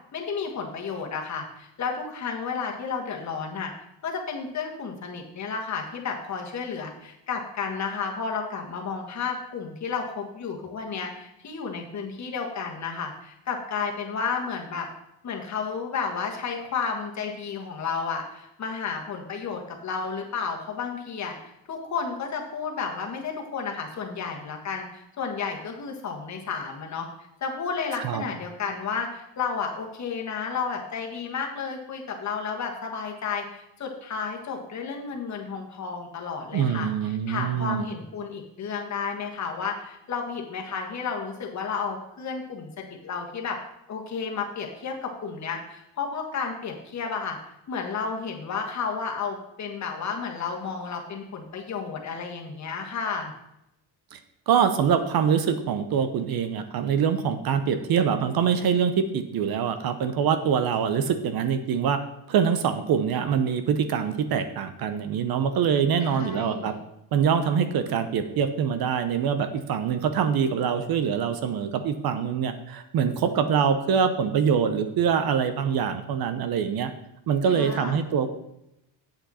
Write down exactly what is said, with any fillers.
ไม่ได้มีผลประโยชน์อะค่ะแล้วทุกครั้งเวลาที่เราเดือดร้อนน่ะก็จะเป็นเพื่อนกลุ่มสนิทเนี่ยแหละค่ะที่แบบคอยช่วยเหลือกลับกันนะคะพอเรากลับมามองภาพกลุ่มที่เราคบอยู่ทุกวันเนี้ยที่อยู่ในพื้นที่เดียวกันน่ะค่ะกลับกลายเป็นว่าเหมือนแบบเหมือนเขาแบบว่าใช้ความใจดีของเราอะมาหาผลประโยชน์กับเราหรือเปล่าเพราะบางทีอะทุกคนก็จะพูดแบบว่าไม่ใช่ทุกคนน่ะค่ะส่วนใหญ่แล้วกันส่วนใหญ่ก็คือสองในสามอะเนาะ จะพูดในลักษณะครับเดียวกันว่าเราอะโอเคนะเราแบบใจดีมากเลยคุยกับเราแล้วแบบสบายใจสุดท้ายจบด้วยเรื่องเงินเงินทองทองตลอดเลอืยค่ะถามความเห็นม คุณอีกเรื่องได้ไหมคะว่าเราผิดไหมคะที่เรารู้สึกว่าเราเอาเพื่อนกลุ่มสนิทเราที่แบบโอเคมาเปรียบเทียบกับกลุ่มเนี้ยเพราะเพราะการเปรียบเทียบอะค่ะเหมือนเราเห็นว่าเขาอะเอาเป็นแบบว่าเหมือนเรามองเราเป็นผลประโยชน์อะไรอย่างเงี้ยค่ะก็สำหรับความรู้สึกของตัวคุณเองอะครับในเรื่องของการเปรียบเทียบอะมันก็ไม่ใช่เรื่องที่ผิดอยู่แล้วอะครับเป็นเพราะว่าตัวเราอะรู้สึกอย่างนั้นจริงๆว่าเพื่อนทั้งสองกลุ่มเนี้ยมันมีพฤติกรรมที่แตกต่างกันอย่างงี้เนาะมันก็เลยแน่นอนอยู่ใช่แล้วอะครับมันย่อมทำให้เกิดการเปรียบเทียบขึ้นมาได้ในเมื่อแบบอีกฝั่งหนึ่งเขาทำดีกับเราช่วยเหลือเราเสมอกับอีกฝั่งหนึ่งเนี่ยเหมือนคบกับเราเพื่อผลประโยชน์หรือเพื่ออะไรบางอย่างเท่านั้นอะไรอย่างเงี้ยมันก็เลยค่ะทำให้ตัว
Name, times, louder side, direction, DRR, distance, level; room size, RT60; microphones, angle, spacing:
voice 1, 0.1-3.7 4.0-14.9 15.2-27.1 27.4-43.6 43.9-47.4 47.7-53.3 66.0-66.8 77.5-78.0, left 5 dB, 35° left, 1 dB, 1.5 m, -32 dB
voice 2, 36.5-37.9 54.1-54.2 54.5-62.0 62.3-66.7 67.1-76.9 77.3-78.3, right 7 dB, 50° right, 9 dB, 0.8 m, -24 dB
8.8 x 7.9 x 4.2 m, 0.84 s
cardioid pair, 160°, 47 cm